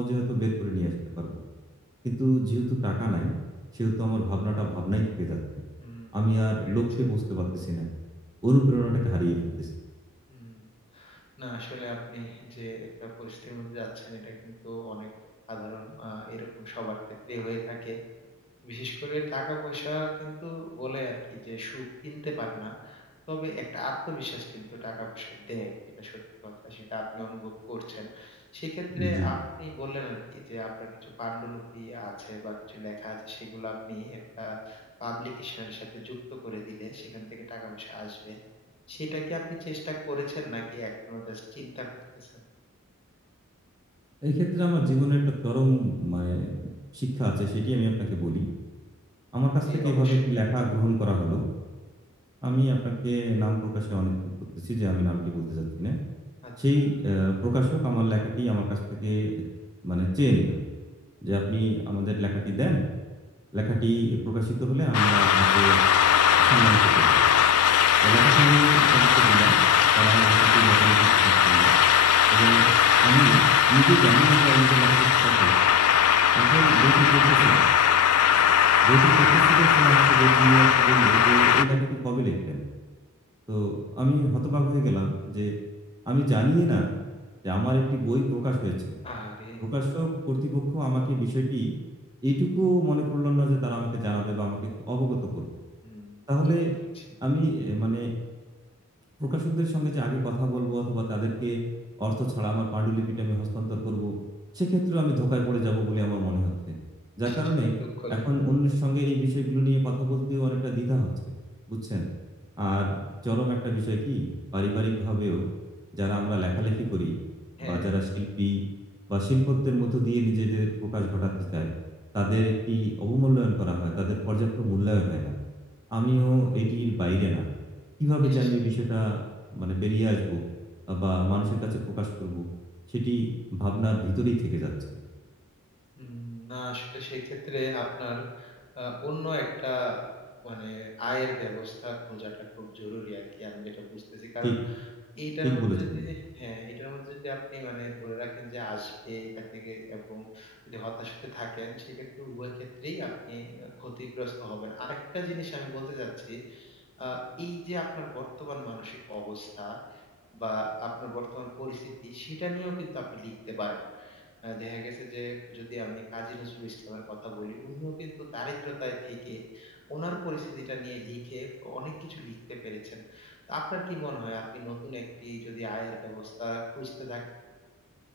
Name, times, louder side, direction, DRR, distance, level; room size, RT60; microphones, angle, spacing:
voice 1, 0.0-1.4 2.0-3.3 3.7-5.4 6.1-7.9 8.4-9.7 29.0-29.3 44.2-48.5 49.3-51.4 52.4-54.1 54.6-56.0 56.6-59.3 59.8-60.6 61.2-62.8 63.5-65.8 66.4-67.2 68.0-69.6 69.9-71.7 72.3-72.7 73.0-73.4 73.7-75.5 76.3-77.6 78.8-82.6 83.5-85.5 86.0-87.0 87.4-89.0 89.6-91.7 92.2-95.5 96.3-96.7 97.2-98.1 99.2-101.6 102.0-104.1 104.5-106.8 107.2-107.7 108.2-111.1 111.7-112.1 112.6-115.5 115.9-117.2 117.6-118.6 119.1-121.7 122.1-125.3 125.9-127.5 128.0-129.2 129.5-130.4 130.9-132.5 132.9-133.3 133.6-134.7 144.4-144.5 145.4-146.0, equal, 15° right, 0 dB, 1.7 m, -26 dB
voice 2, 5.8-6.1 6.6-6.7 10.3-15.1 15.5-17.0 17.3-18.0 18.6-36.2 36.4-38.4 38.9-41.9 42.2-42.3 49.7-50.2 56.4-56.8 76.7-76.8 77.3-77.7 89.0-89.6 95.8-96.2 96.9-97.0 107.3-107.4 107.8-108.2 117.6-117.8 128.2-128.4 136.0-140.0 140.4-144.9 145.1-152.5 152.8-160.0 160.3-177.3, left 1 dB, 25° left, 2 dB, 2.3 m, -37 dB
sound 1, 64.9-81.6, left 9 dB, 90° left, 0.6 m, -19 dB
10.5 x 9.5 x 5.8 m, 1.4 s
head